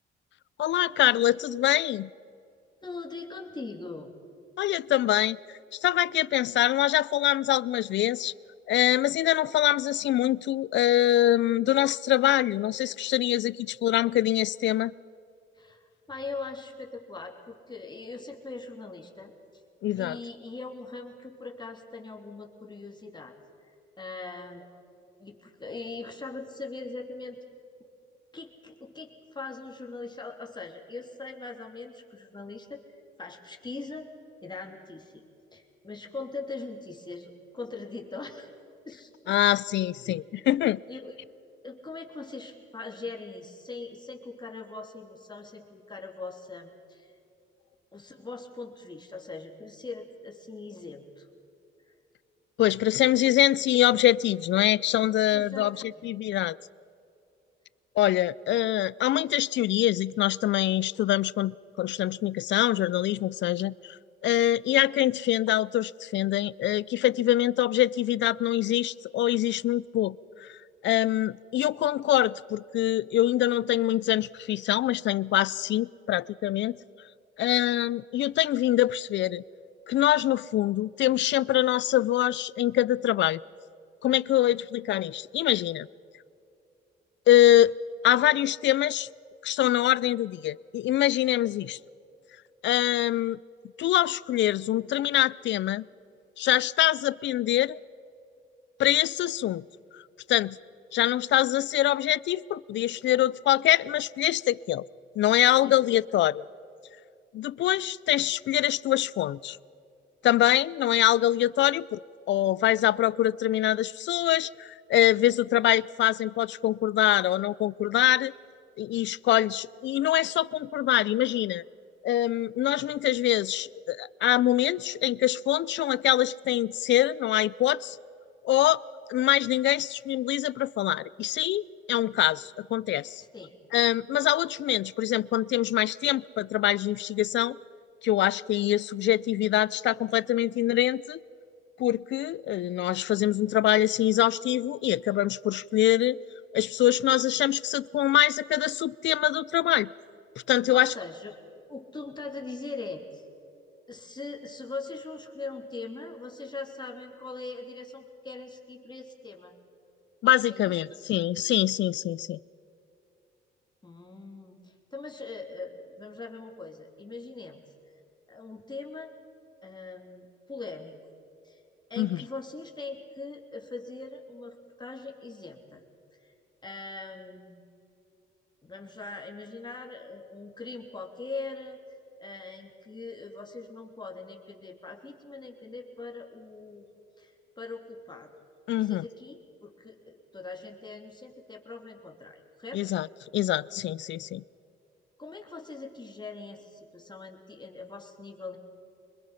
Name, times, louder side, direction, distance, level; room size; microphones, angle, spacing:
voice 1, 0.6-2.1 4.6-5.4 5.7-8.3 8.7-14.9 19.8-20.2 39.3-40.8 52.6-56.6 58.0-64.0 64.2-70.2 70.4-70.5 70.8-76.8 77.4-79.4 79.9-83.4 84.0-85.9 87.3-87.7 88.0-89.1 89.4-91.8 92.6-93.4 93.8-95.9 96.4-97.8 98.8-99.6 100.3-100.6 100.9-104.9 105.2-106.4 107.3-109.6 110.2-112.0 112.3-118.3 118.8-121.6 122.0-128.0 128.4-128.8 129.1-133.2 133.7-137.6 138.0-141.2 141.8-146.2 146.5-149.9 150.5-150.9 160.2-162.4 172.0-172.2 188.7-189.0 192.7-193.1 193.3-194.4, left 13 dB, 65° left, 0.5 m, -24 dB
voice 2, 2.8-4.1 15.5-19.3 20.0-23.3 23.6-24.7 25.2-27.4 28.3-34.1 34.4-35.2 35.5-38.5 38.8-39.4 40.0-40.1 40.6-41.2 41.6-47.2 47.9-51.3 51.9-52.0 55.3-56.1 84.5-84.6 105.6-105.7 133.2-133.5 150.7-151.4 151.7-153.3 153.9-159.5 160.5-160.8 163.8-167.6 168.3-169.1 169.6-170.9 171.4-171.6 171.9-175.8 176.2-176.3 176.6-177.6 178.6-186.9 187.2-188.3 188.7-192.9 195.2-198.6, left 3 dB, 20° left, 3.2 m, -41 dB
25.5 x 21.5 x 5.7 m
cardioid pair, 90°, 20 cm